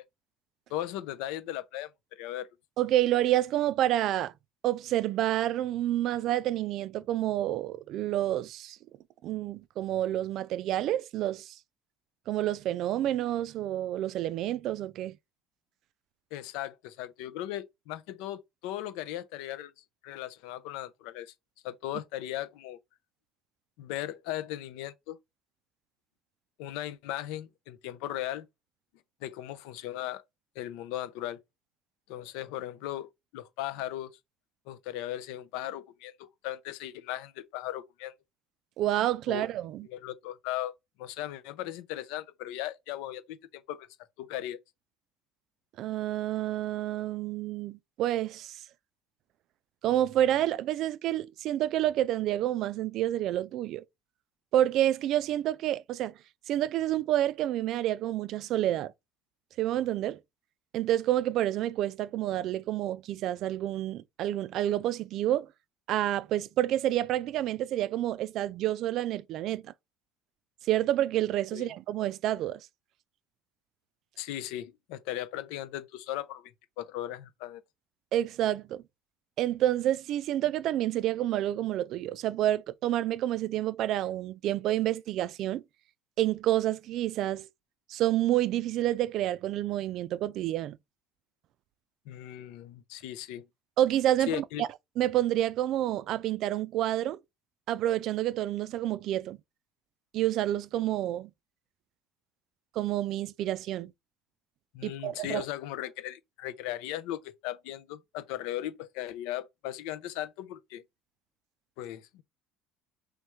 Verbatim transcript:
Todos esos detalles de la playa me gustaría verlos. Ok, lo harías como para observar más a detenimiento como los, mm, como los materiales, los, como los fenómenos o los elementos o qué. Exacto, exacto. Yo creo que más que todo, todo lo que haría estaría re- relacionado con la naturaleza. O sea, todo estaría como ver a detenimiento una imagen en tiempo real de cómo funciona el mundo natural. Entonces, por ejemplo, los pájaros, me gustaría ver si hay un pájaro comiendo, justamente esa imagen del pájaro comiendo, Wow, o claro. verlo a todos lados. No sé, a mí me parece interesante, pero ya, ya, bueno, ya tuviste tiempo de pensar, ¿tú qué harías? Ah, pues, como fuera de la, pues es que el- siento que lo que tendría como más sentido sería lo tuyo. Porque es que yo siento que, o sea, siento que ese es un poder que a mí me daría como mucha soledad. ¿Sí me van a entender? Entonces como que por eso me cuesta como darle como quizás algún, algún, algo positivo a, pues porque sería prácticamente, sería como estar yo sola en el planeta, ¿cierto? Porque el resto serían Sí, como estatuas. sí, sí, estaría prácticamente tú sola por veinticuatro horas en el planeta. Exacto. Entonces sí siento que también sería como algo como lo tuyo, o sea, poder co- tomarme como ese tiempo para un tiempo de investigación en cosas que quizás son muy difíciles de crear con el movimiento cotidiano. Mm, sí, sí. O quizás me Sí, pondría, el- me pondría como a pintar un cuadro, aprovechando que todo el mundo está como quieto y usarlos como, como mi inspiración. Y mm, sí, o poder- sea, como recre- recrearías lo que estás viendo a tu alrededor y pues quedaría básicamente exacto porque pues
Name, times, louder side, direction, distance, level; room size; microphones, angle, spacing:
voice 1, 0.7-2.5 16.3-19.7 20.0-21.3 21.6-22.8 23.8-25.2 26.6-28.5 29.2-30.2 30.6-31.4 32.1-34.1 34.7-38.1 39.3-39.4 39.9-40.7 41.0-43.9 44.2-44.6 71.5-71.7 74.2-77.6 92.1-93.4 94.3-94.6 104.7-110.8 111.8-112.2, left 13 dB, 75° left, 0.5 m, -37 dB
voice 2, 2.8-4.3 4.6-8.8 9.2-11.5 12.3-15.1 38.8-39.9 45.8-48.6 49.8-53.8 54.5-56.1 56.5-58.9 59.6-60.2 60.7-65.5 65.9-69.7 70.7-72.6 78.1-78.8 79.4-85.6 86.2-87.5 87.9-90.8 93.8-94.7 95.0-97.2 97.7-99.4 100.1-101.3 102.8-103.9 104.8-105.4, right 13 dB, 60° right, 0.3 m, -28 dB
3.2 x 3.0 x 3.5 m
hypercardioid pair, 80°, 0 cm